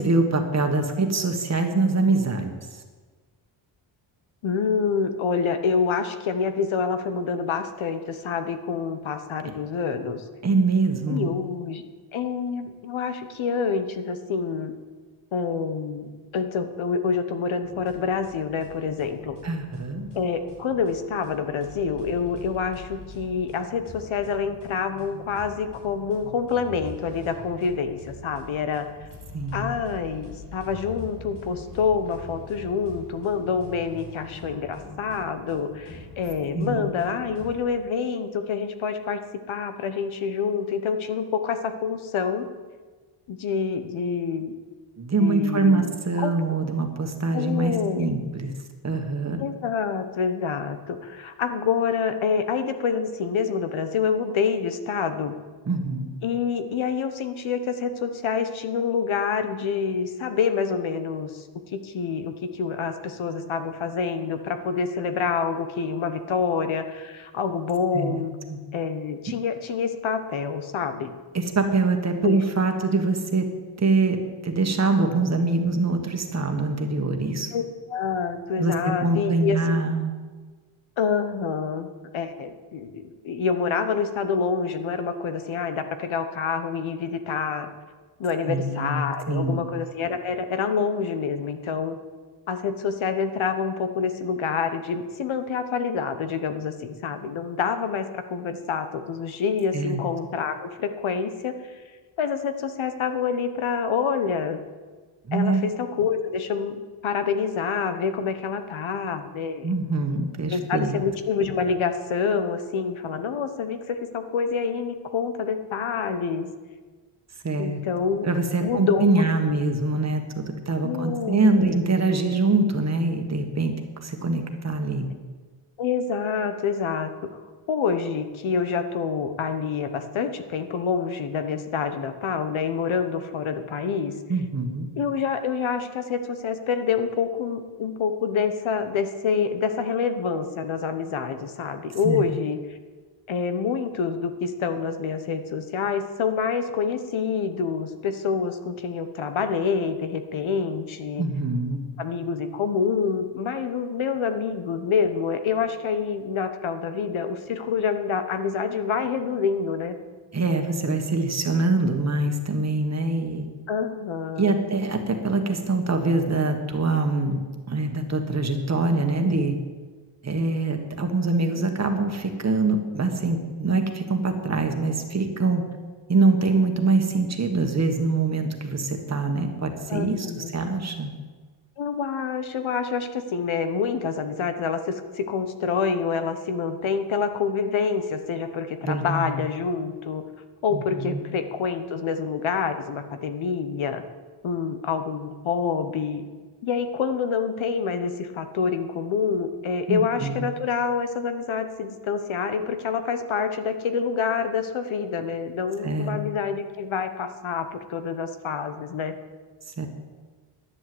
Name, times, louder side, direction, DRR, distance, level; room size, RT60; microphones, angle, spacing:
voice 1, 0.0-2.5 10.4-11.3 19.4-20.1 29.3-29.7 36.5-36.9 45.0-48.5 48.8-49.4 55.7-56.1 67.9-68.2 68.5-68.6 71.3-73.4 73.8-74.2 74.4-77.5 78.6-80.1 88.5-89.6 99.7-100.0 105.3-105.7 109.6-111.0 117.4-117.8 118.2-123.7 124.0-125.1 134.3-134.9 142.0-142.2 151.2-151.8 160.3-163.5 164.4-167.4 167.7-169.6 170.2-175.6 176.1-181.1 188.8-189.3 190.7-191.3 199.9-200.4 205.8-206.2 209.8-209.9, right 3 dB, 30° right, 5 dB, 1.5 m, -24 dB
voice 2, 4.4-10.2 11.1-11.8 12.1-14.7 15.3-19.4 20.1-28.9 29.5-42.5 43.3-44.5 45.2-45.9 46.2-46.3 47.3-48.1 49.4-55.3 56.2-61.4 61.7-68.3 68.7-71.1 72.2-72.4 77.5-79.8 81.0-81.9 82.1-87.7 88.2-92.0 92.5-101.5 102.2-104.6 105.3-109.7 110.5-116.5 117.6-118.3 118.6-119.8 120.8-121.8 125.8-127.3 127.7-134.1 135.0-142.6 143.3-151.2 152.0-159.9 163.7-164.7 179.9-180.5 181.8-190.2 190.6-194.0 194.4-196.2 196.6-209.1, left 6 dB, 70° left, 9 dB, 1.2 m, -27 dB
sound 1, 17.6-37.6, left 2 dB, 90° left, 5.5 m, -44 dB
11.0 x 10.5 x 7.9 m, 1.4 s
wide cardioid pair, 150°, 49 cm